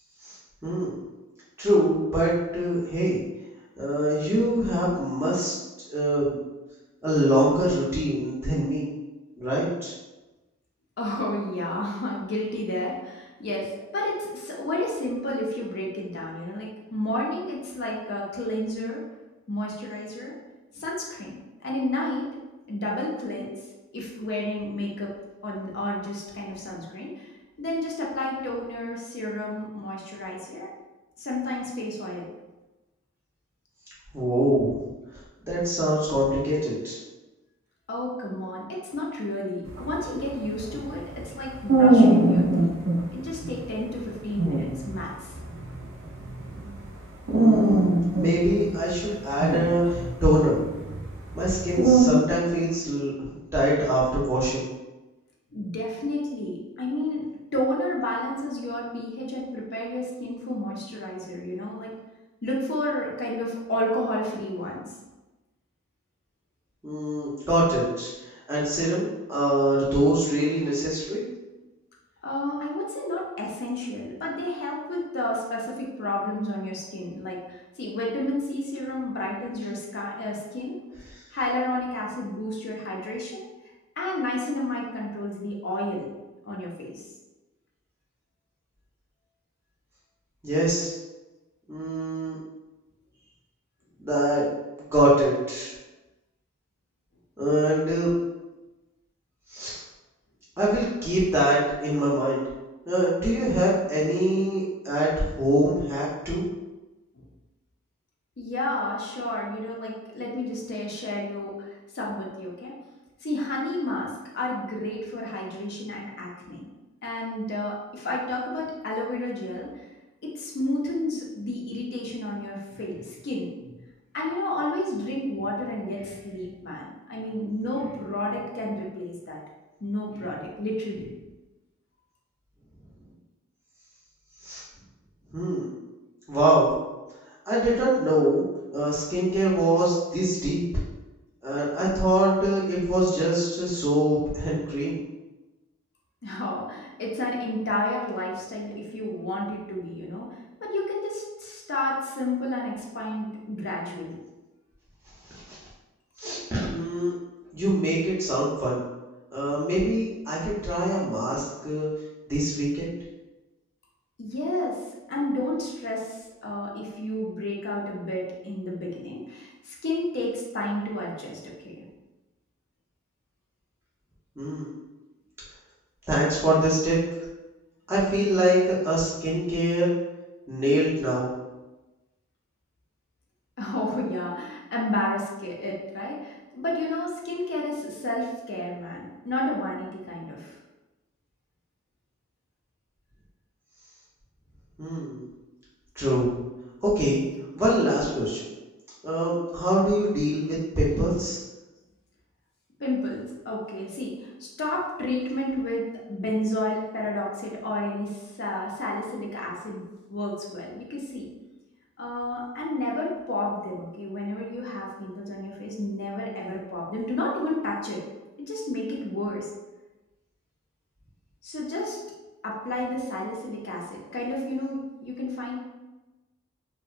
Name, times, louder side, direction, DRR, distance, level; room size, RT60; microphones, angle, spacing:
voice 1, 0.6-1.0 1.6-3.2 3.8-5.6 5.9-6.4 7.0-8.9 9.4-9.9 34.1-34.8 35.5-37.0 47.3-47.9 48.1-50.6 51.3-54.7 66.8-71.2 90.4-91.0 91.7-92.4 94.0-94.4 94.8-95.7 97.4-98.1 99.5-99.8 100.6-102.4 102.9-106.5 134.4-134.6 135.3-135.7 136.3-136.7 137.5-138.4 138.7-140.6 141.4-145.0 155.3-155.6 156.2-157.1 157.5-158.8 159.3-161.9 162.3-162.9 174.4-174.7 176.1-177.0 177.9-179.9 180.5-181.3 194.8-195.3 196.0-196.3 196.8-197.2 197.5-198.5 199.0-201.4, right 1 dB, 10° right, -7 dB, 0.6 m, -24 dB
voice 2, 11.0-19.0 19.5-20.4 20.7-21.3 21.6-22.3 22.7-23.6 23.9-25.1 25.4-27.3 27.6-30.7 31.2-32.3 37.9-42.7 43.1-45.3 55.5-57.3 57.5-61.9 62.4-64.9 72.2-80.8 81.3-83.5 84.0-86.1 86.4-87.0 107.1-107.2 108.4-111.7 111.9-112.7 113.2-116.7 117.0-119.7 120.2-123.7 124.1-129.4 129.8-131.1 146.2-154.2 164.2-164.8 165.1-171.4 171.7-171.8 183.6-190.5 202.8-211.3 212.0-218.0 218.4-219.5 221.4-222.0 222.4-225.6, left 1 dB, 50° left, -2 dB, 0.4 m, -31 dB
sound 1, 39.6-43.0 43.4-43.5 44.0-44.1 44.3-46.9 47.2-49.1 49.4-52.0, right 2 dB, 65° right, 0.5 m, -22 dB
2.6 x 2.0 x 2.4 m, 1.1 s
head